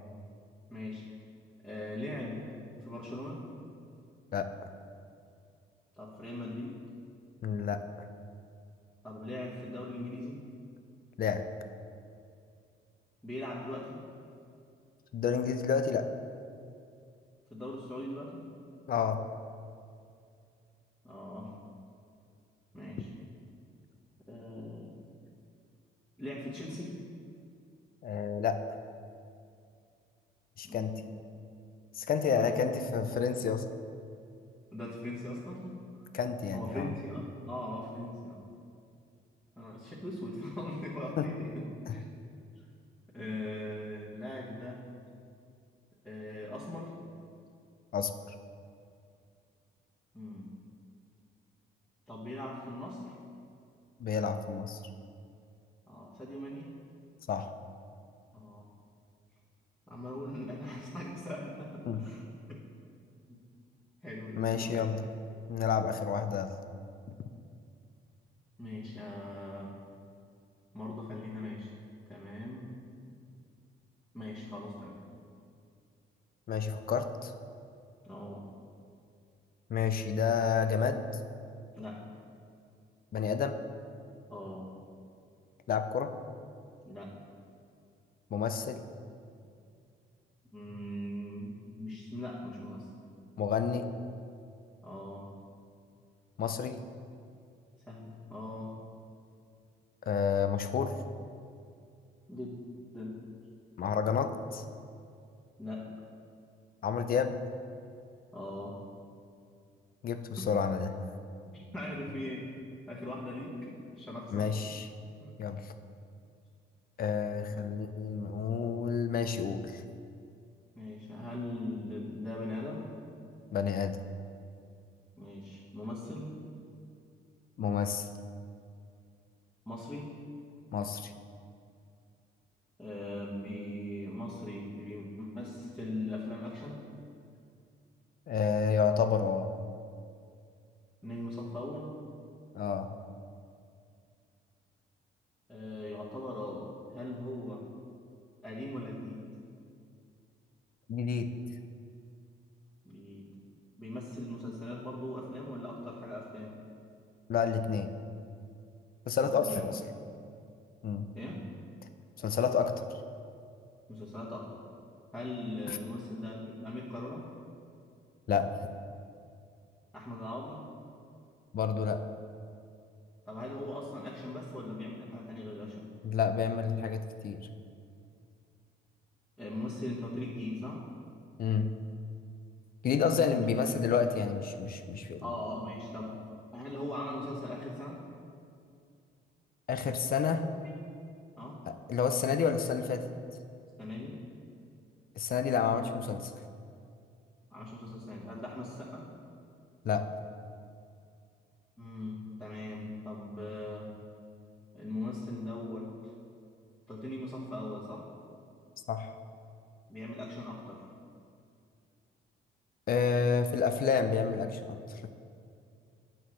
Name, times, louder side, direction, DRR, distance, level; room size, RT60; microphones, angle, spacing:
voice 1, 0.7-1.1 1.6-2.4 2.8-3.4 6.0-6.8 9.0-10.4 13.2-14.0 17.5-18.4 21.0-21.6 22.7-23.1 24.3-25.0 26.2-26.9 30.6-30.9 32.3-32.7 34.7-35.7 36.5-38.4 39.6-42.1 42.5-42.6 43.1-44.9 46.0-46.9 50.1-50.5 52.1-53.2 55.9-56.7 58.3-58.7 59.9-62.6 63.3-63.4 64.0-64.9 68.6-69.7 70.7-71.7 72.1-72.7 73.1-73.2 74.1-75.0 78.0-78.4 81.7-82.1 84.3-84.7 86.8-87.1 89.4-89.5 90.5-92.9 94.8-95.3 97.9-98.7 102.3-102.6 102.9-103.2 105.6-105.9 108.3-108.8 110.4-110.5 111.4-112.5 112.9-114.5 115.2-115.3 117.5-117.6 120.7-122.9 125.2-126.3 129.6-130.1 132.8-136.8 141.0-141.9 145.5-146.7 146.9-147.6 148.4-149.2 152.8-153.3 153.8-156.6 159.2-159.7 161.1-161.4 163.9-164.6 165.1-167.3 169.9-170.6 173.3-175.9 179.4-180.8 183.3-183.5 185.2-186.2 186.5-188.0 190.6-190.8 191.4-191.6 193.8-194.2 197.5-199.0 201.8-203.9 204.7-206.1 206.9-208.1 209.9-210.8, left 1 dB, 5° left, -8 dB, 1.2 m, -40 dB
voice 2, 7.4-8.1 11.2-11.5 15.1-16.1 18.9-19.2 28.0-28.6 30.6-30.9 31.9-33.7 36.1-36.9 41.2-41.3 41.9-42.0 47.9-48.3 54.0-54.8 57.3-57.5 61.9-62.1 64.4-65.1 65.5-66.5 76.5-77.3 79.7-81.1 83.1-83.6 85.7-86.1 88.3-88.8 93.4-93.9 96.4-96.8 100.1-101.0 103.8-104.6 106.8-107.4 110.0-111.0 114.3-114.9 115.4-115.7 117.0-119.8 123.5-124.0 127.6-128.1 130.7-131.1 138.3-139.5 142.5-142.9 150.9-151.4 157.3-157.9 159.1-159.8 160.8-161.1 162.2-162.8 165.7-165.8 168.3-168.5 171.5-172.0 176.0-177.5 181.4-181.7 182.8-185.3 189.7-190.5 191.7-193.1 195.2-196.3 199.8-200.1 208.9-209.1 212.9-215.1, left 6 dB, 50° left, 9 dB, 0.4 m, -30 dB
8.1 x 5.8 x 3.1 m, 2.4 s
cardioid pair, 90°, 20 cm